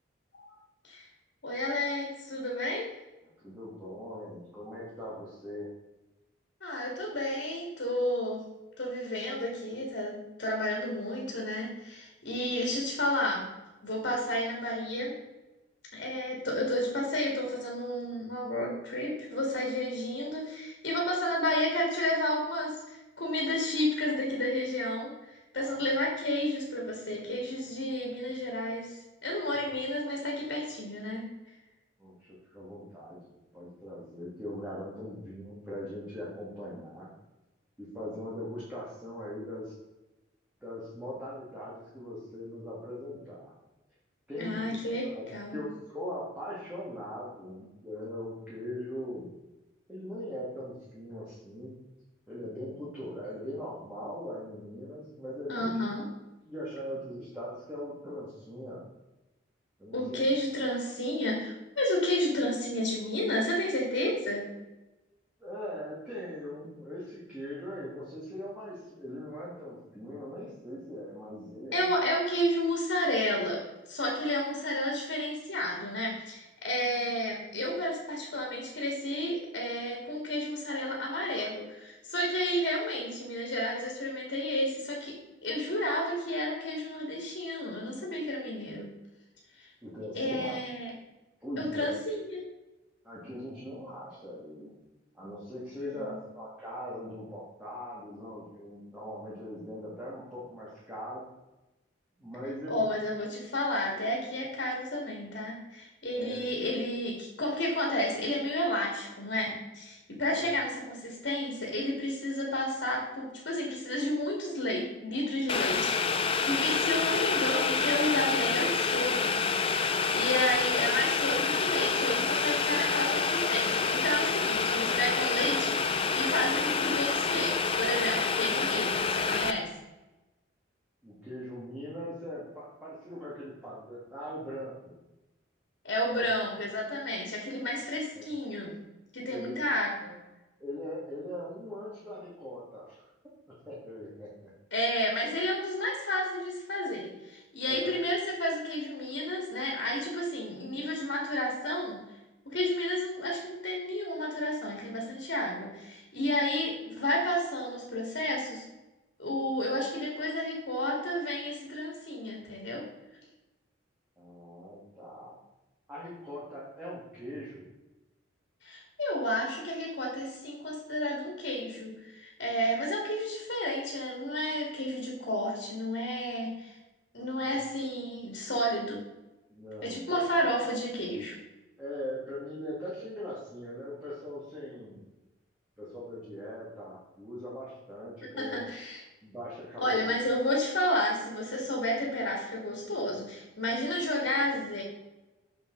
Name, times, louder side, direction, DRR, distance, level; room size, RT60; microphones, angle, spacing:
voice 1, 1.4-2.9 6.6-8.4 8.8-13.4 13.8-15.1 15.9-31.2 44.4-45.1 45.3-45.6 55.5-56.0 59.9-64.5 71.7-73.6 73.9-85.2 85.4-88.9 89.6-89.7 90.1-90.9 91.6-92.4 102.7-119.3 119.7-129.7 135.8-138.7 139.1-140.1 144.7-152.0 152.5-158.6 159.2-162.8 168.6-176.8 177.1-179.0 179.8-181.4 188.4-189.0 189.8-194.8, left 1 dB, 65° left, -1 dB, 2.0 m, -31 dB
voice 2, 3.4-5.7 25.5-25.9 32.0-37.1 37.8-39.8 40.6-43.5 44.3-49.3 49.9-51.7 52.3-55.7 56.5-58.8 59.8-60.0 65.4-72.1 89.8-90.5 91.4-91.9 93.0-94.7 95.1-101.2 102.2-102.9 106.1-106.4 110.3-110.5 131.0-134.9 136.1-136.2 137.6-137.7 138.2-138.3 139.3-139.5 140.6-143.1 143.7-144.5 147.7-147.9 164.2-165.4 165.9-167.6 177.4-177.5 179.5-180.5 181.8-185.0 185.8-188.6 189.2-190.2, equal, 5° right, -8 dB, 1.8 m, -41 dB
Boiling, 115.5-129.5, left 5 dB, 30° left, 0.4 m, -28 dB
6.9 x 6.7 x 3.8 m, 1.0 s
head